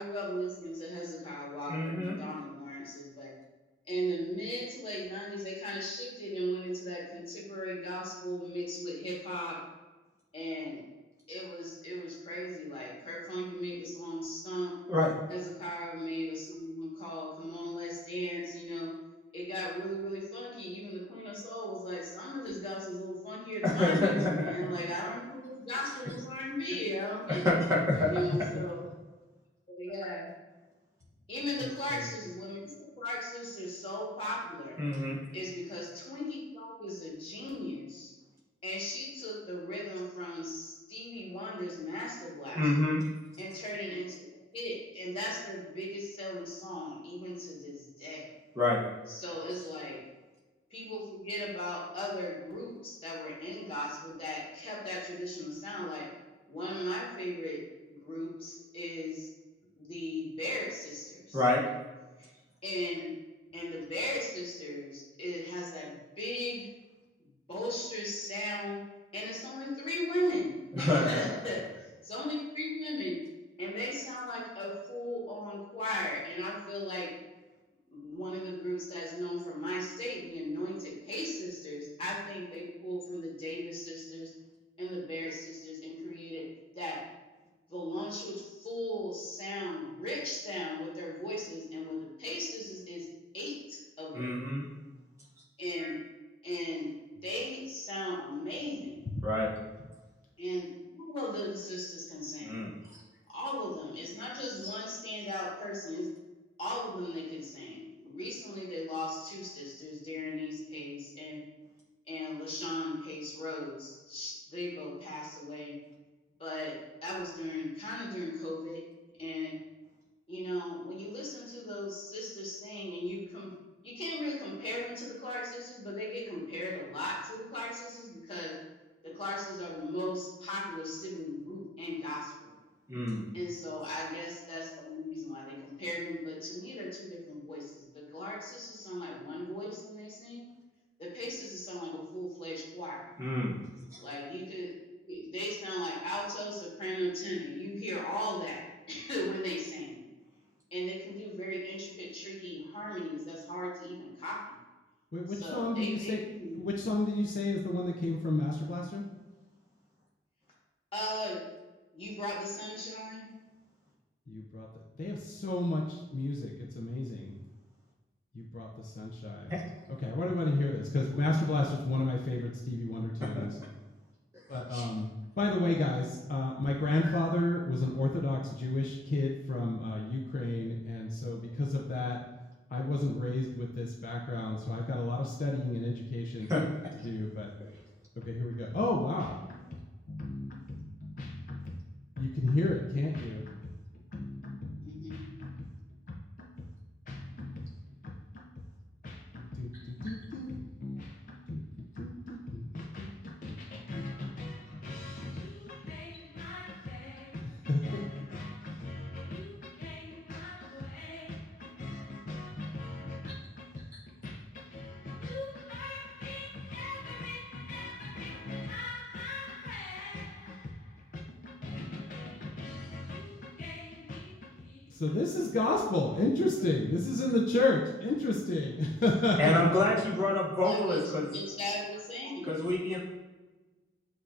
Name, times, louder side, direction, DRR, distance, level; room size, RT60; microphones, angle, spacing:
voice 1, 0.0-3.3 3.8-9.6 10.3-10.8 11.3-14.8 15.3-18.9 19.3-27.5 28.1-28.9 29.7-30.3 31.3-34.8 35.3-38.1 38.6-42.9 43.4-44.3 44.5-48.3 49.1-50.0 50.7-56.1 56.5-57.6 57.9-59.3 59.7-61.4 62.2-62.3 62.6-63.1 63.5-66.7 67.5-68.9 69.1-73.2 73.6-77.1 77.9-84.3 84.8-86.5 86.7-87.0 87.7-93.1 93.3-94.4 95.6-96.0 96.4-96.9 97.2-99.0 100.4-102.5 103.3-106.1 106.6-111.4 112.1-115.7 116.4-116.7 117.0-118.8 119.2-119.6 120.3-123.5 123.8-128.6 129.0-132.5 133.3-140.4 141.0-143.1 144.0-150.0 150.7-154.6 155.3-156.6 160.9-161.5 161.9-163.3 194.8-195.3 230.6-232.6, left 1 dB, 30° left, -4 dB, 1.2 m, -38 dB
voice 2, 1.7-2.2 14.9-15.1 23.6-24.3 27.3-28.2 34.8-35.2 42.5-43.0 48.6-48.8 61.3-61.6 70.7-71.2 94.1-94.6 99.2-99.5 102.4-102.7 132.9-133.2 143.2-143.5 143.9-144.0 169.5-169.6 173.2-173.4 174.7-174.9 186.5-186.6 200.0-200.1 213.3-213.4 229.4-231.3 232.5-233.0, left 2 dB, 20° right, -5 dB, 1.0 m, -28 dB
voice 3, 31.6-32.1 99.2-99.3 155.1-156.2 156.5-159.0 164.3-164.7 165.0-167.4 168.3-169.5 170.0-173.6 174.5-175.1 175.4-182.2 182.7-186.5 187.0-187.5 188.2-189.8 190.1-191.8 192.2-195.7 196.1-196.5 197.1-197.7 198.0-198.5 199.0-220.8 221.1-229.6, left 2 dB, 45° left, -1 dB, 0.4 m, -34 dB
7.8 x 2.6 x 2.4 m, 1.2 s
head